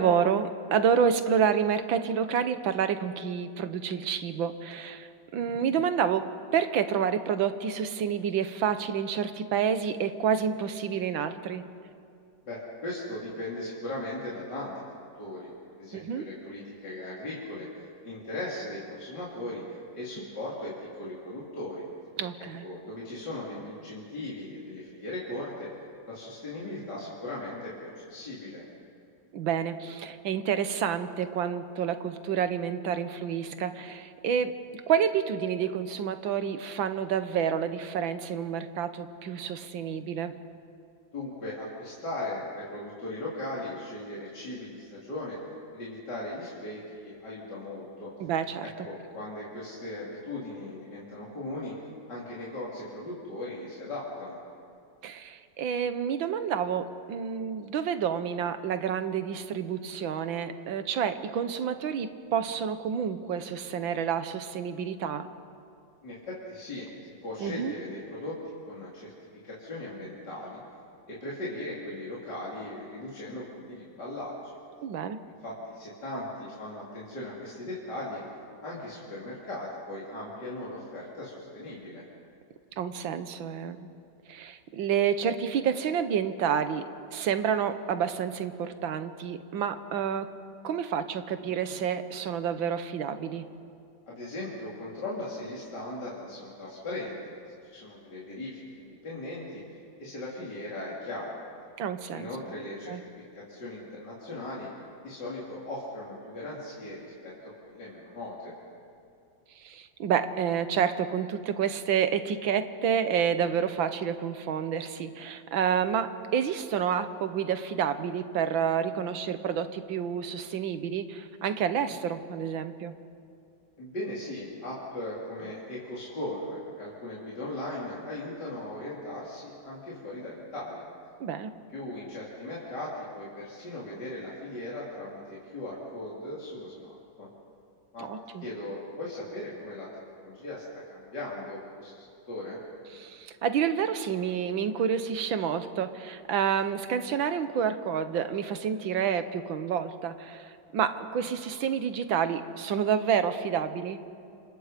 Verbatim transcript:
Lavoro, adoro esplorare i mercati locali e parlare con chi produce il cibo. Mm, Mi domandavo perché trovare prodotti sostenibili è facile in certi paesi e quasi impossibile in altri. Beh, questo dipende sicuramente da tanti fattori, ad esempio le Mhm. politiche agricole, l'interesse dei consumatori e il supporto ai piccoli produttori. Ok. Ecco, dove ci sono degli incentivi e delle filiere corte, la sostenibilità sicuramente è più accessibile. Bene, è interessante quanto la cultura alimentare influisca. E quali abitudini dei consumatori fanno davvero la differenza in un mercato più sostenibile? Dunque, acquistare dai produttori locali, scegliere cibi di stagione ed evitare gli sprechi aiuta molto. Beh, certo. Ecco, quando queste abitudini diventano comuni, anche negozi e produttori si adattano. E mi domandavo, mhmm, dove domina la grande distribuzione? Ehm, cioè i consumatori possono comunque sostenere la sostenibilità? In effetti sì, si può Mh-mh. scegliere dei prodotti con certificazioni ambientali e preferire quelli locali, riducendo quindi gli imballaggi. Bene. Infatti, se tanti fanno attenzione a questi dettagli, anche i supermercati poi ampliano l'offerta sostenibile. Ha un senso, ehm. Le certificazioni ambientali sembrano abbastanza importanti, ma, uhm, come faccio a capire se sono davvero affidabili? Ad esempio, controlla se gli standard sono trasparenti, se ci sono delle verifiche indipendenti e se la filiera è chiara. Ha un senso, Inoltre, le okay. certificazioni internazionali di solito offrono più garanzie rispetto a quelle meno note. Beh, ehm, certo con tutte queste etichette è davvero facile confondersi. Ehm, ma esistono app o guide affidabili per eh, riconoscere prodotti più sostenibili? Anche all'estero, ad esempio? Ebbene sì, app come EcoScore e alcune guide online aiutano a orientarsi anche fuori dall'Italia. Bene. In più, in certi mercati puoi persino vedere la filiera tramite Q R code sullo smartphone. Ma ti Ottimo. chiedo, vuoi sapere come la tecnologia sta cambiando questo settore? A dire il vero sì, mi mi incuriosisce molto. Ehm, scansionare un Q R code mi fa sentire più coinvolta. Ma questi sistemi digitali sono davvero affidabili?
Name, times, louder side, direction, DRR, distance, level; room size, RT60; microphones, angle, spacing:
voice 1, 0.0-6.3 6.5-11.6 15.9-16.3 22.2-22.6 29.3-34.6 34.9-40.3 48.2-48.7 55.0-65.3 67.4-67.7 74.8-75.2 82.8-83.9 84.3-86.8 87.1-90.3 90.6-93.5 101.8-102.3 102.9-103.0 109.6-122.9 131.2-131.5 138.1-138.5 142.9-154.0, right 8 dB, 85° right, 10 dB, 1.8 m, -29 dB
voice 2, 12.5-14.8 15.2-15.5 15.8-17.7 18.0-21.9 22.6-25.7 26.1-28.6 41.1-45.4 45.7-48.1 48.6-51.7 52.1-54.4 66.0-66.9 67.2-69.1 69.4-70.6 71.1-74.6 75.4-78.2 78.6-82.0 94.1-97.4 97.6-99.6 100.0-101.4 102.1-104.7 105.0-108.5 123.8-130.9 131.7-137.3 137.9-138.1 138.4-142.6, left 1 dB, 60° left, -7 dB, 3.9 m, -38 dB
29.5 x 26.5 x 5.1 m, 2.4 s
omnidirectional pair, 2.1 m